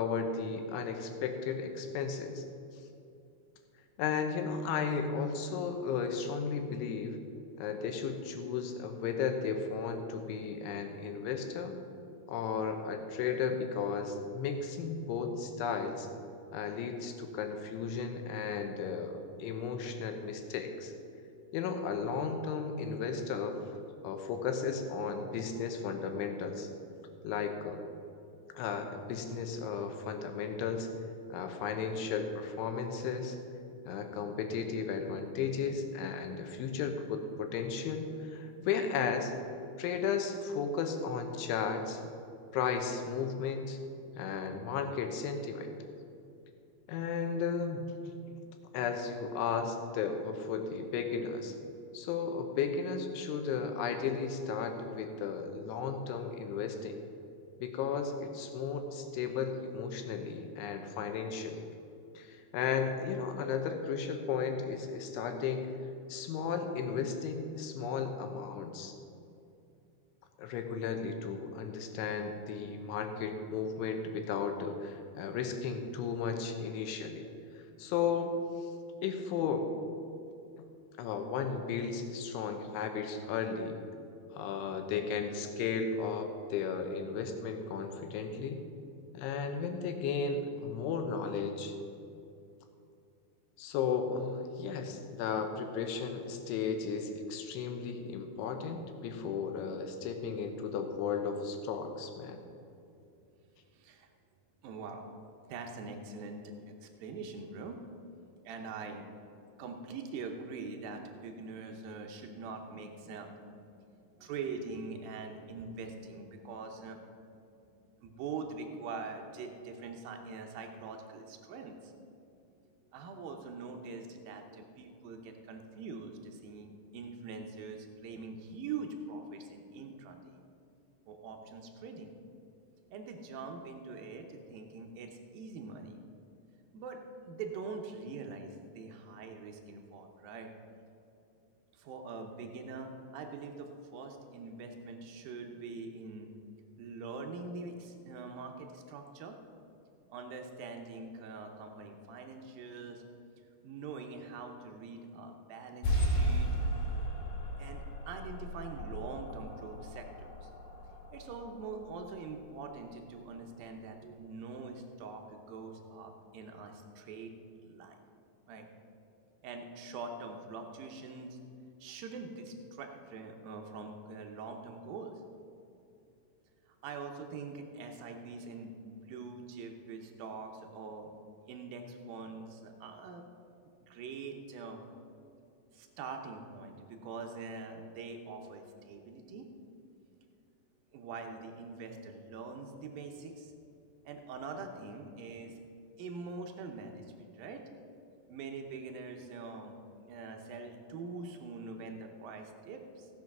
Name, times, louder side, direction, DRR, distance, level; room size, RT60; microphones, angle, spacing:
voice 1, 0.0-2.4 4.0-7.2 7.6-11.7 12.3-16.1 16.5-20.9 21.5-23.6 24.0-26.7 27.2-27.8 28.6-30.9 31.3-33.4 33.9-39.3 39.8-42.0 42.5-43.8 44.2-45.7 46.9-47.8 48.2-48.4 48.7-51.5 51.9-57.0 57.6-61.6 62.2-65.7 66.1-68.9 70.4-77.2 77.8-78.4 79.0-79.7 81.0-83.8 84.3-88.6 89.1-91.7 93.6-102.4, left 6 dB, 85° left, 6 dB, 3.4 m, -34 dB
voice 2, 103.7-104.1 104.6-105.1 105.3-107.8 108.4-109.1 109.6-113.6 114.0-117.0 118.0-121.9 122.9-130.4 131.1-132.1 132.9-136.0 136.7-137.0 137.3-140.5 141.8-146.3 146.8-149.4 150.1-153.0 153.6-156.5 157.6-160.5 161.1-167.3 167.6-168.0 168.5-168.7 169.4-171.4 171.8-175.2 176.7-181.1 181.5-183.3 183.9-184.8 185.7-189.5 190.9-193.5 194.1-195.5 196.0-197.6 198.3-199.8 200.1-203.1, right 4 dB, 75° right, 3 dB, 2.1 m, -44 dB
sound 1, 155.8-162.9, right 1 dB, 60° left, 4.3 m, -35 dB
16.0 x 7.8 x 6.0 m, 2.6 s
omnidirectional pair, 5.3 m